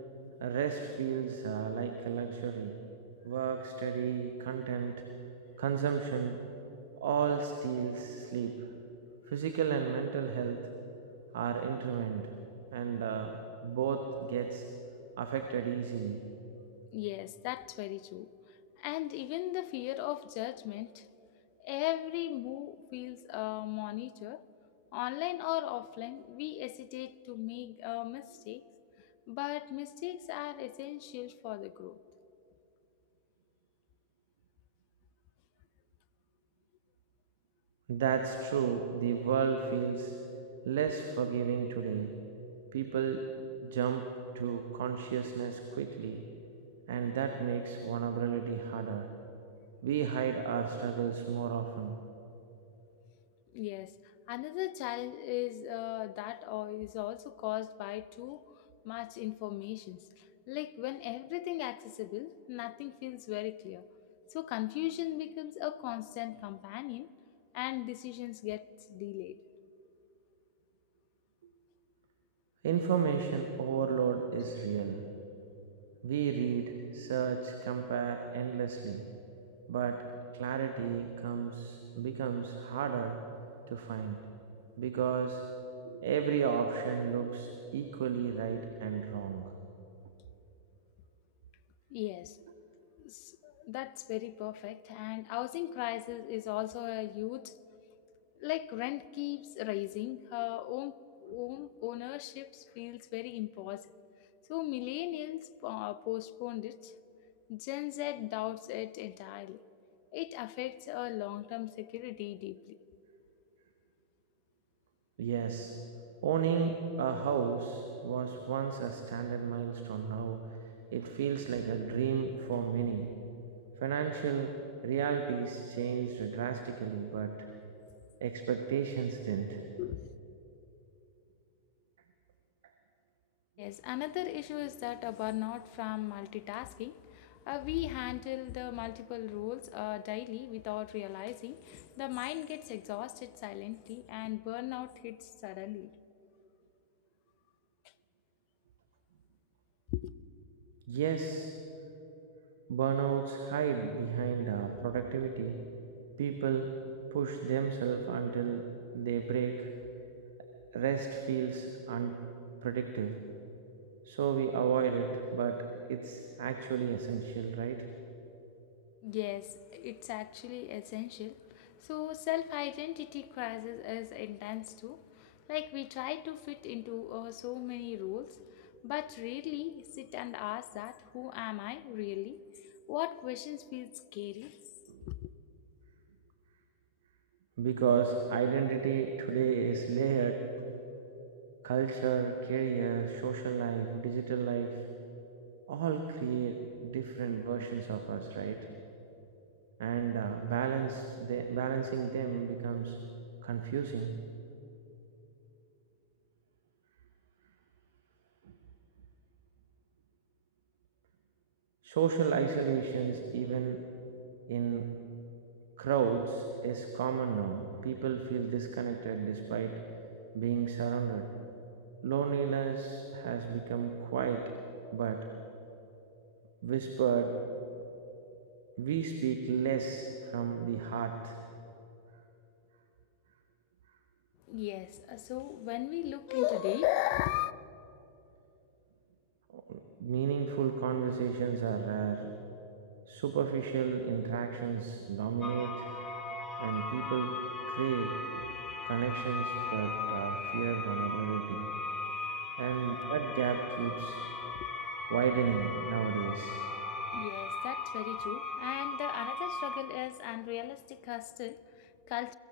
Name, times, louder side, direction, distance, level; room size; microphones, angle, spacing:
voice 1, 0.4-2.8 3.2-5.0 5.6-6.4 7.0-8.6 9.3-10.6 11.3-12.3 12.7-14.7 15.2-16.2 37.9-40.1 40.7-42.2 42.7-43.2 43.6-44.0 44.3-46.2 46.9-49.1 49.8-52.0 72.6-75.0 76.0-79.0 79.7-80.0 80.3-83.2 83.7-84.3 84.8-85.4 85.8-89.5 115.2-115.7 116.2-120.4 120.9-123.1 123.8-124.5 124.8-127.5 128.2-129.6 150.9-151.5 152.7-155.6 156.2-156.7 157.1-158.6 158.9-159.7 160.7-162.2 162.6-163.2 164.0-165.6 165.9-167.9 184.9-185.1 187.6-190.4 191.6-194.9 195.7-196.6 196.8-198.6 199.8-203.0 203.4-204.2 208.4-208.5 211.8-213.8 214.5-214.9 215.8-219.8 220.3-221.3 222.0-224.5 224.9-225.2 226.6-227.3 228.8-231.4 239.5-242.3 243.1-245.9 246.6-247.3 247.7-248.4 248.8-251.7 252.6-254.2 255.1-256.6, right 7 dB, 60° right, 0.8 m, -32 dB
voice 2, 16.9-18.3 18.8-21.1 21.6-24.4 24.9-28.6 29.3-32.0 53.5-53.9 54.3-58.4 58.8-63.9 64.3-67.1 67.5-69.4 91.9-92.4 93.0-97.5 98.4-103.9 104.5-106.9 107.5-109.6 110.1-112.8 129.8-130.1 133.6-145.9 149.9-150.1 169.0-182.4 182.9-184.6 185.0-185.3 234.5-237.5 253.0-253.1 254.4-254.7 257.1-262.3, left 17 dB, 45° left, 0.4 m, -38 dB
sound 1, 245.4-259.8, left 3 dB, 20° left, 1.1 m, -38 dB
22.0 x 15.0 x 4.1 m
figure-of-eight pair, 90°, 0 cm